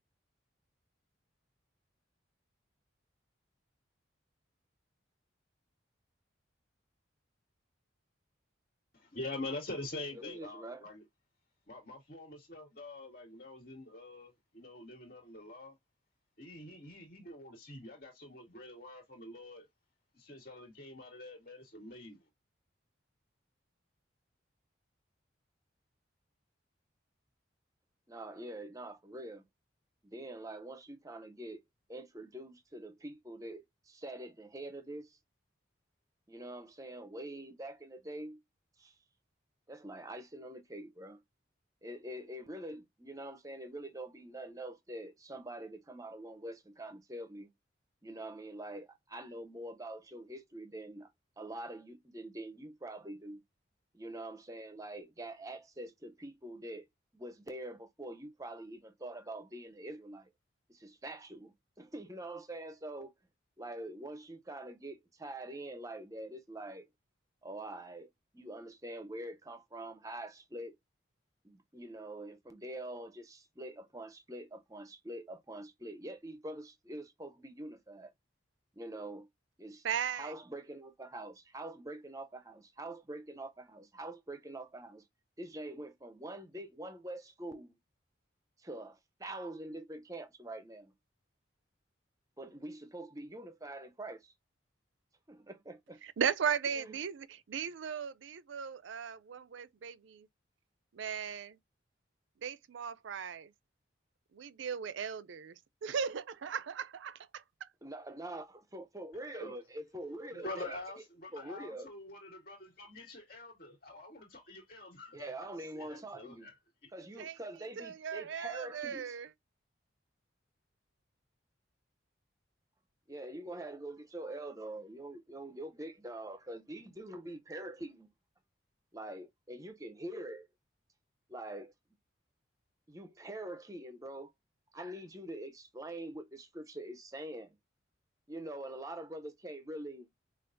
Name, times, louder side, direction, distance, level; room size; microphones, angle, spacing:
voice 1, 8.9-11.0 11.7-15.8 16.4-19.7 20.1-22.3 109.3-109.5 110.3-115.5 115.7-116.5 116.8-116.9, left 2 dB, 45° left, 1.9 m, -45 dB
voice 2, 10.2-10.9 28.1-29.4 30.0-31.6 31.9-35.2 36.3-38.4 38.8-39.0 39.7-41.2 41.8-47.5 48.0-53.4 53.9-56.9 57.1-60.3 60.7-63.1 63.6-66.9 67.4-70.8 71.4-78.1 78.8-79.3 79.6-85.0 85.4-87.7 88.6-90.9 92.4-94.3 95.3-96.0 96.8-97.0 107.8-110.8 111.3-111.9 115.1-116.5 116.9-119.2 123.1-128.1 128.9-130.5 131.3-131.7 132.9-134.3 134.7-137.6 138.3-140.1, right 1 dB, 15° right, 0.6 m, -45 dB
voice 3, 79.8-80.3 96.0-100.3 100.9-101.6 102.4-103.5 104.3-105.5 105.8-107.4 117.2-117.4 117.8-119.3, right 7 dB, 70° right, 0.4 m, -37 dB
5.5 x 2.4 x 2.5 m
head